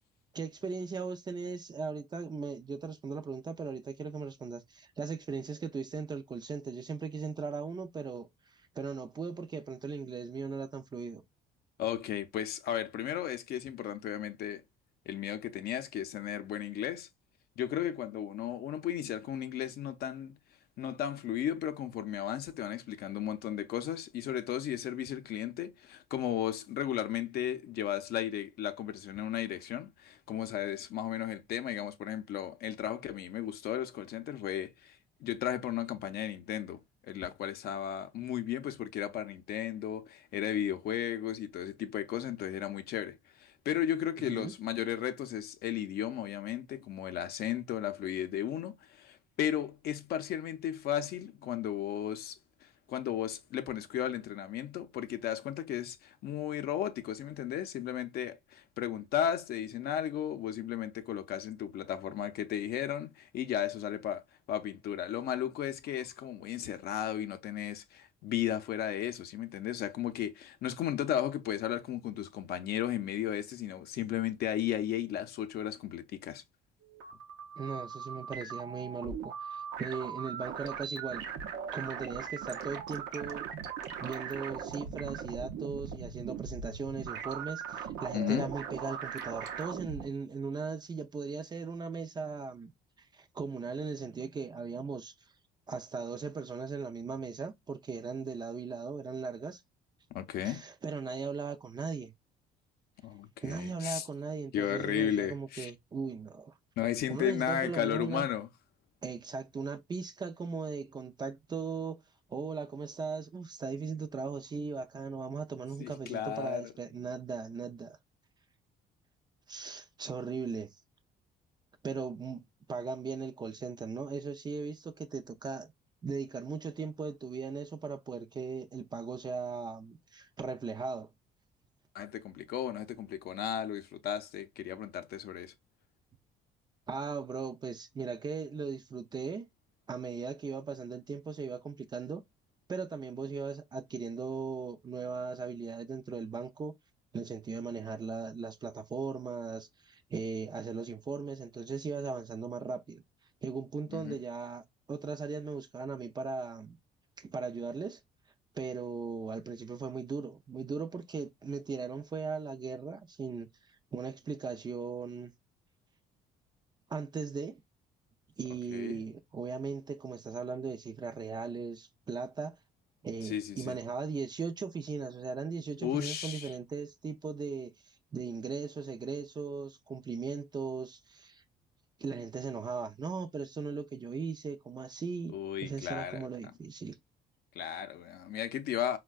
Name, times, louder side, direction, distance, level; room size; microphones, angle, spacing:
voice 1, 0.3-11.2 44.3-44.5 77.6-81.2 81.7-83.4 84.0-92.7 93.1-95.1 95.7-99.6 100.4-102.1 103.4-106.5 107.1-108.2 109.0-112.0 112.3-118.0 119.5-120.7 121.8-122.4 122.7-125.7 126.0-131.1 136.9-139.5 139.9-142.2 142.7-146.7 147.1-153.0 153.4-156.8 157.2-158.0 158.5-163.5 163.9-165.3 166.9-167.6 168.4-172.6 173.0-177.7 178.1-181.4 182.0-185.4 185.6-187.0, right 5 dB, 25° right, 0.4 m, -38 dB
voice 2, 11.8-14.6 15.1-17.1 17.6-20.4 20.8-76.4 88.1-88.5 100.1-100.6 103.0-104.1 104.5-105.7 106.8-108.5 115.8-116.7 131.9-135.5 153.9-154.2 168.7-169.0 173.2-173.8 175.8-176.5 185.3-186.3 187.5-189.0, left 10 dB, 65° left, 0.5 m, -35 dB
sound 1, 76.8-90.1, right 7 dB, 85° right, 0.6 m, -40 dB
4.3 x 2.2 x 2.3 m
cardioid pair, 110°, 17 cm